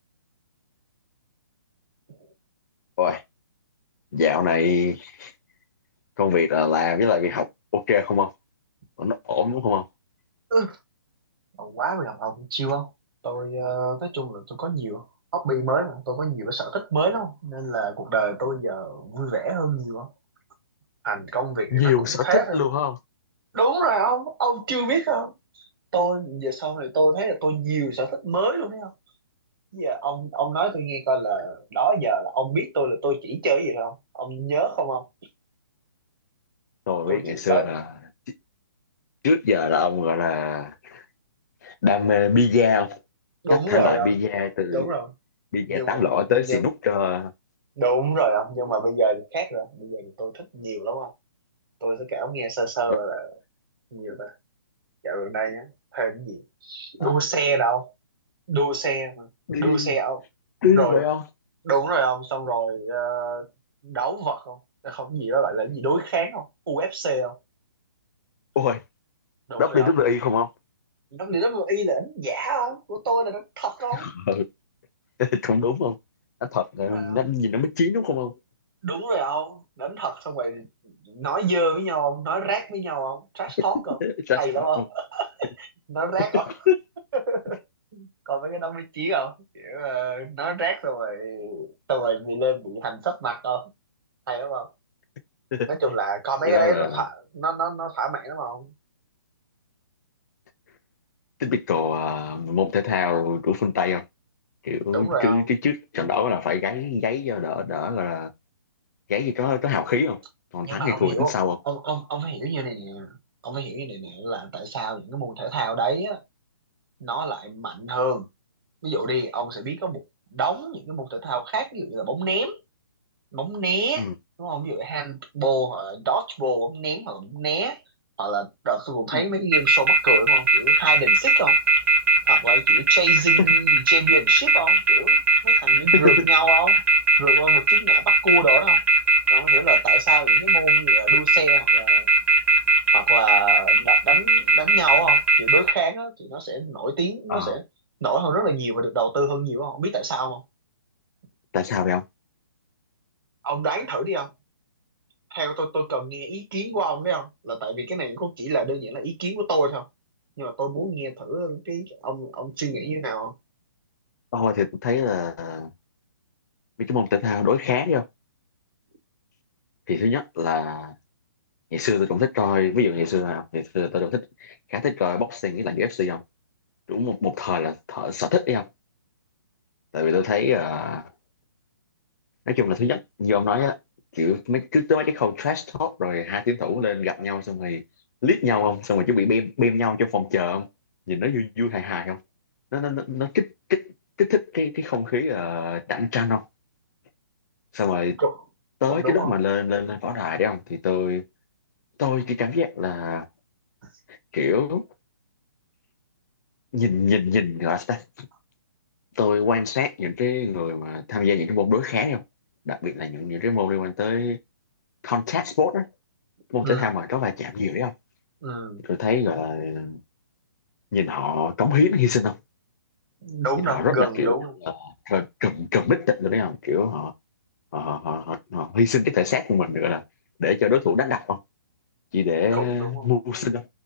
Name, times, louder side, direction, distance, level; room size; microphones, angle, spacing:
voice 1, 4.1-5.3 6.2-7.5 7.7-8.3 9.0-9.8 21.7-23.0 36.9-37.9 39.2-41.0 41.6-43.0 43.5-44.9 45.5-47.3 57.0-57.1 59.5-59.9 60.6-61.2 68.6-68.8 69.6-70.5 73.9-74.4 75.2-76.0 76.5-78.4 84.0-84.8 86.7-86.8 95.5-95.7 96.4-97.0 101.4-104.0 104.6-108.3 109.1-110.2 110.5-111.6 124.0-124.1 129.1-129.2 135.9-136.2 147.3-147.5 151.5-152.0 164.3-165.7 166.8-168.0 169.9-170.9 171.7-176.2 176.9-178.7 179.9-181.1 182.5-183.8 184.1-187.8 188.2-190.7 191.1-192.2 192.7-193.8 194.2-196.4 197.7-198.2 198.8-201.2 202.0-203.3 204.3-204.8 206.7-208.0 209.2-212.2 212.7-214.4 215.0-215.9 216.5-217.9 218.9-220.0 220.9-222.4 223.6-224.4 224.6-227.1 227.7-230.0 230.4-231.4 232.1-233.7, left 6 dB, 45° left, 0.4 m, -23 dB
voice 2, 11.6-12.9 13.2-15.0 15.3-20.1 21.0-22.6 23.5-25.3 25.9-28.9 29.7-35.1 37.1-37.7 43.4-44.1 44.7-45.1 45.7-46.6 47.8-51.1 51.8-53.3 53.9-54.3 55.0-57.9 58.5-59.3 59.6-60.2 60.7-61.0 61.6-63.5 63.8-64.6 64.8-67.4 69.5-69.9 71.1-74.1 76.8-77.2 78.8-84.0 84.4-86.4 87.2-87.6 87.9-93.7 94.3-94.7 95.7-98.7 104.9-105.5 110.6-111.3 111.6-113.2 113.4-116.2 117.0-118.2 118.8-120.0 120.3-122.6 123.3-124.1 124.4-127.8 128.2-131.6 132.3-135.2 135.4-136.8 137.2-138.8 139.3-142.1 142.9-147.6 148.0-150.4 153.4-154.3 155.3-159.8 160.4-163.3 198.2-198.4 198.9-199.3 216.6-216.9 218.4-218.8 223.2-224.5 232.5-233.1, right 3 dB, 65° right, 1.1 m, -26 dB
sound 1, 129.5-145.7, right 2 dB, 10° right, 0.4 m, -16 dB
2.7 x 2.4 x 2.6 m
hypercardioid pair, 145°, 13 cm